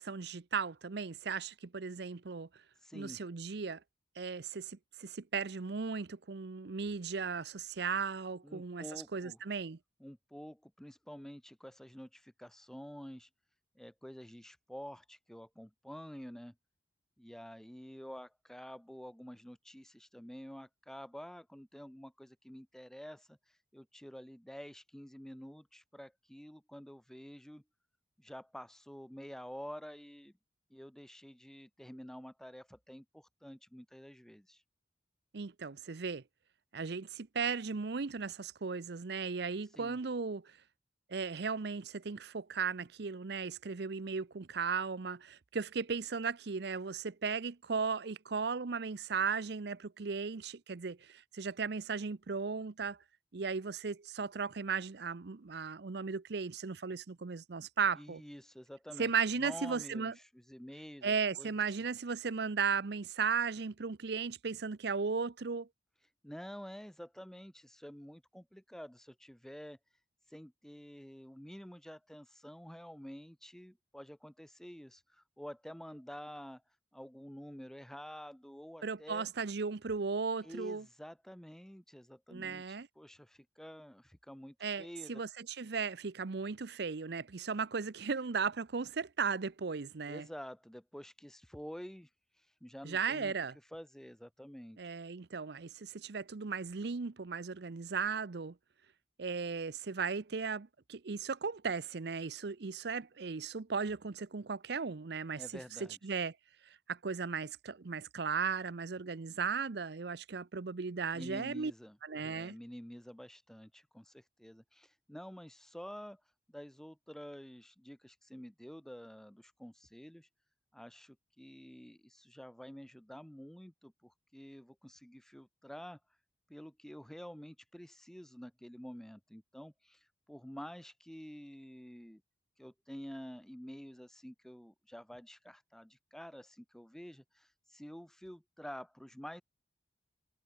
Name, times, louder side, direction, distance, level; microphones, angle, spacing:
voice 1, 0.0-2.5 2.9-3.8 4.2-9.8 35.3-36.2 36.7-40.5 41.1-53.0 53.3-58.2 59.0-60.1 61.0-65.7 78.8-80.8 82.3-82.9 84.6-90.3 92.8-93.5 94.8-98.6 99.2-106.4 106.9-111.7 112.0-112.6, right 5 dB, 65° right, 0.7 m, -36 dB
voice 2, 2.8-3.2 8.4-9.4 10.0-13.3 13.8-16.5 17.2-27.6 28.2-30.3 30.7-34.6 39.8-40.0 57.9-61.6 66.2-69.8 70.3-76.6 76.9-79.3 80.4-85.2 90.1-92.1 92.4-93.3 93.7-94.9 105.4-106.0 111.1-112.0 112.3-116.2 116.5-120.3 120.7-126.0 126.5-132.2 132.6-139.4, equal, 5° left, 0.5 m, -49 dB
head